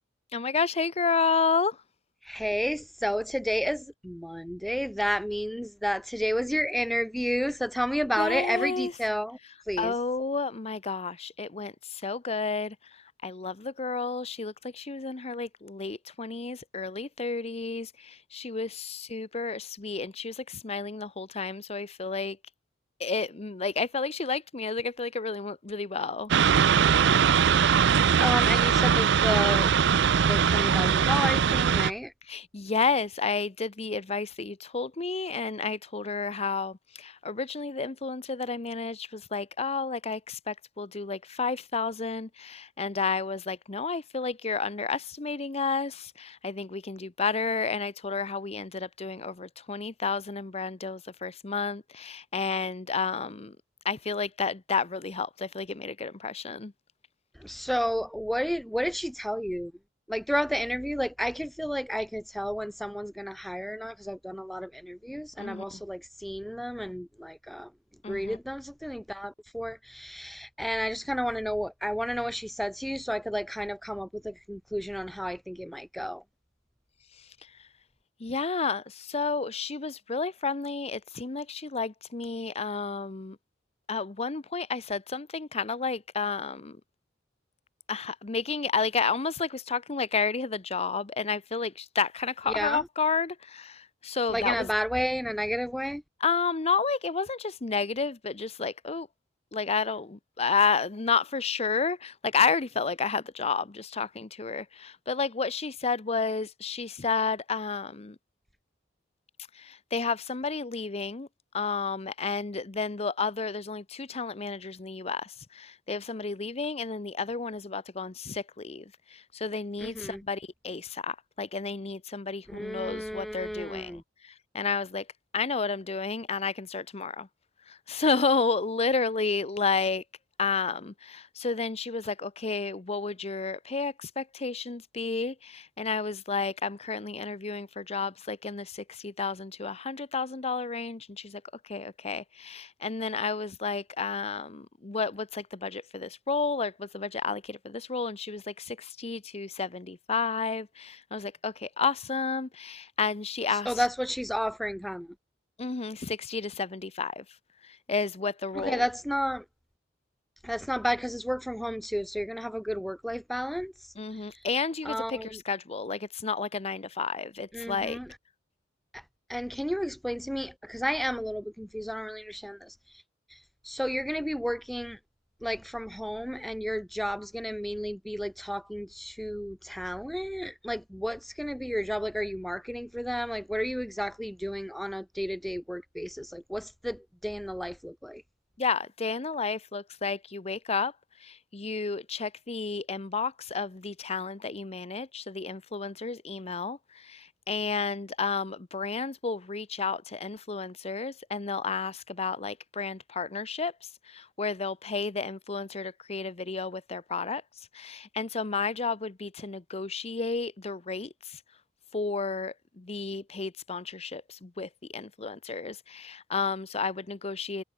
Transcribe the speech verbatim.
Oh my gosh, hey girl. Hey, so today is Monday. That means that today was your interview. So tell me about it, every Yes. detail, please. Oh my gosh, it went so good. I love the girl. She looked like she was in her like late twenties, early thirties. She was super sweet and she was like smiling the whole time, so I feel like it mm, like I felt like she liked me. I was like I feel like it really went really well. Um, and you said the the the twenty thousand dollars thing, right? Yes, I did the advice that you told me, and I told her how originally the influencer that I managed was like, "Oh, like I expect we'll do like five thousand." And I was like, "No, I feel like you're underestimating us. I think we can do better." And I told her how we ended up doing over twenty thousand in brand deals the first month, and um I feel like that that really helped. I feel like it made a good impression. So what did what did she tell you? Like throughout the interview, like I could feel like I could tell when someone's gonna hire or not because I've done a lot of interviews and I've Mhm. also like seen them and like um Mhm. graded them, something like that before. And I just kind of want to know what I want to know what she said to you so I could like kind of come up with like, a conclusion on how I think it might go. Yeah, so she was really friendly. It seemed like she liked me. Um, at one point I said something kind of like um making I like I almost like was talking like I already had the job, and I feel like sh- that kind of caught her Yeah? off guard. So Like in that a was bad way, in a negative way? um not like it wasn't just negative, but just like, oh, like I don't uh, not for sure. Like I already felt like I had the job just talking to her. But like what she said was she said um they have somebody leaving, um, and then the other, there's only two talent managers in the U S. They have somebody leaving, and then the other one is about to go on sick leave. So they need Mm-hmm. somebody ASAP, like, and they need somebody who knows what they're doing. Mm. And I was like, I know what I'm doing, and I can start tomorrow. So literally, like, um, so then she was like, okay, what would your pay expectations be? And I was like, I'm currently interviewing for jobs like in the sixty thousand to a hundred thousand dollar range. And she's like, okay, okay. And then I was like, um, what what's like the budget for this role? Like, what's the budget allocated for this role? And she was like sixty to seventy-five. I was like, okay, awesome. And she So asked, that's what she's offering, kind of. mm-hmm, sixty to seventy-five is what the Okay, role. that's not that's not bad because it's work from home too, so you're gonna have a good work-life balance. hmm And you get to pick your Um, schedule. Like it's not like a nine to five. It's like, mhm. And can you explain to me, because I am a little bit confused, I don't really understand this. So you're gonna be working like from home and your job's gonna mainly be like talking to talent? Like what's gonna be your job? Like are you marketing for them? Like what are you exactly doing on a day-to-day work basis? Like what's the day in the life look like? yeah, day in the life looks like you wake up, you check the inbox of the talent that you manage, so the influencer's email, and um, brands will reach out to influencers and they'll ask about like brand partnerships where they'll pay the influencer to create a video with their products. And so my job would be to negotiate the rates for the paid sponsorships with the influencers. Um, so I would negotiate.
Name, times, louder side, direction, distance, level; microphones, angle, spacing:
voice 1, 0.3-1.8 8.2-8.9 9.8-22.4 23.0-26.3 32.3-53.6 53.8-56.7 65.4-65.6 68.0-68.4 77.4-77.5 78.2-83.4 83.9-86.8 87.9-94.7 96.2-99.1 99.5-108.2 109.5-111.3 111.5-118.8 119.1-125.1 125.3-127.3 127.7-130.0 130.4-153.8 155.6-157.2 157.6-158.8 164.0-168.0 188.6-190.9 191.2-203.7 204.1-207.4 207.7-211.4 211.9-217.6, left 5 dB, 35° left, 0.7 m, -31 dB
voice 2, 2.2-9.4 9.7-9.9 27.5-27.9 28.2-29.7 30.2-32.1 57.4-59.7 60.1-67.7 68.1-76.2 92.5-92.9 94.3-96.0 119.8-120.2 122.5-124.0 153.7-155.1 158.5-159.4 160.4-164.4 164.8-165.4 167.5-168.1 168.9-169.0 169.3-172.8 173.3-175.0 175.4-188.2, equal, ahead, 0.5 m, -32 dB
sound 1, 26.3-31.9, right 7 dB, 65° right, 0.5 m, -21 dB
head